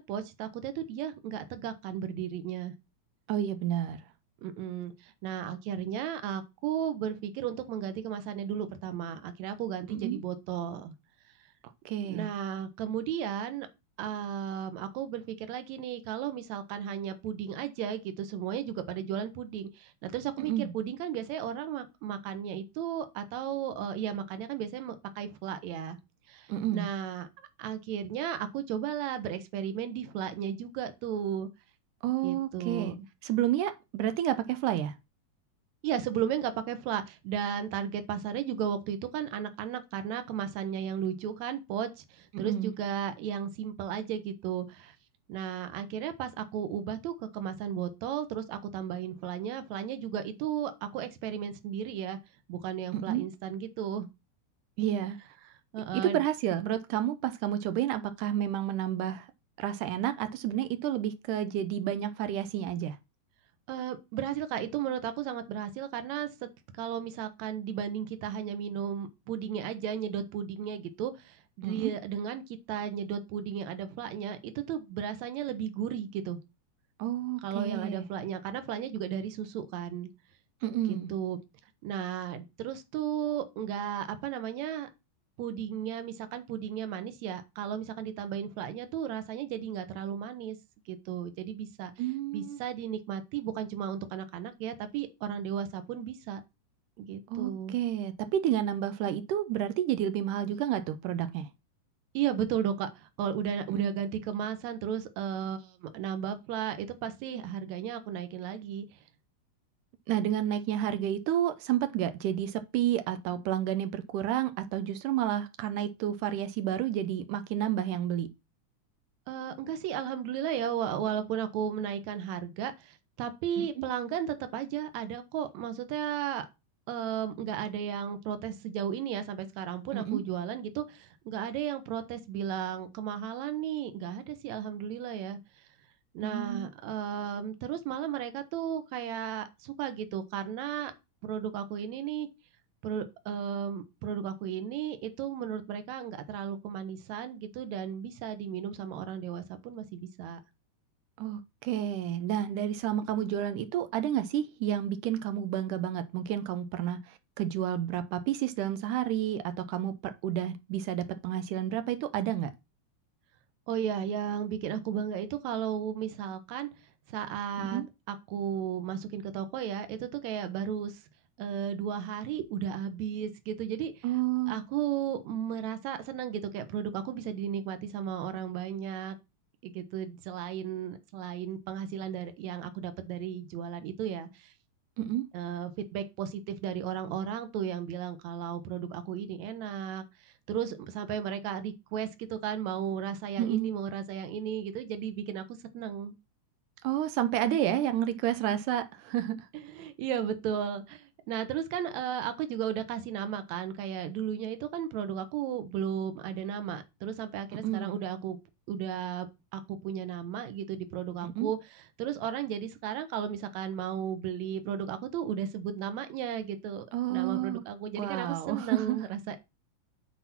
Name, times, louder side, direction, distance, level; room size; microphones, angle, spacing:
voice 1, 0.0-2.7 4.4-10.9 12.1-13.7 14.0-26.0 26.3-27.3 27.6-31.5 32.2-33.1 35.8-45.0 45.3-52.2 52.5-54.1 55.5-56.2 63.7-66.3 66.8-76.4 77.4-80.1 80.9-81.4 81.8-84.9 85.4-90.6 90.9-91.9 92.3-96.4 97.0-97.8 102.1-108.9 119.3-126.5 126.9-135.4 136.1-140.9 141.2-142.3 142.8-150.4 163.7-166.7 167.1-167.8 168.1-171.0 171.4-174.1 174.5-179.2 179.6-184.5 185.3-195.4 195.7-196.2 199.5-208.4 208.7-211.6 212.0-219.4, right 9 dB, 70° right, 2.2 m, -34 dB
voice 2, 3.3-4.0 9.9-10.2 11.9-12.3 20.5-20.7 26.5-26.9 32.0-32.9 33.2-35.0 42.3-42.7 52.9-53.3 54.8-55.2 55.9-59.3 59.6-63.0 71.6-71.9 77.0-78.0 80.6-81.1 92.0-92.6 97.3-101.5 103.7-104.0 110.1-118.3 123.6-123.9 129.9-130.2 136.2-136.7 151.2-162.5 167.6-167.9 174.0-174.6 185.0-185.3 193.4-193.7 196.8-199.5 207.6-208.0 211.2-211.5 216.9-217.6 218.0-219.0, right 11 dB, 90° right, 2.3 m, -30 dB
7.9 x 4.2 x 5.8 m
omnidirectional pair, 3.5 m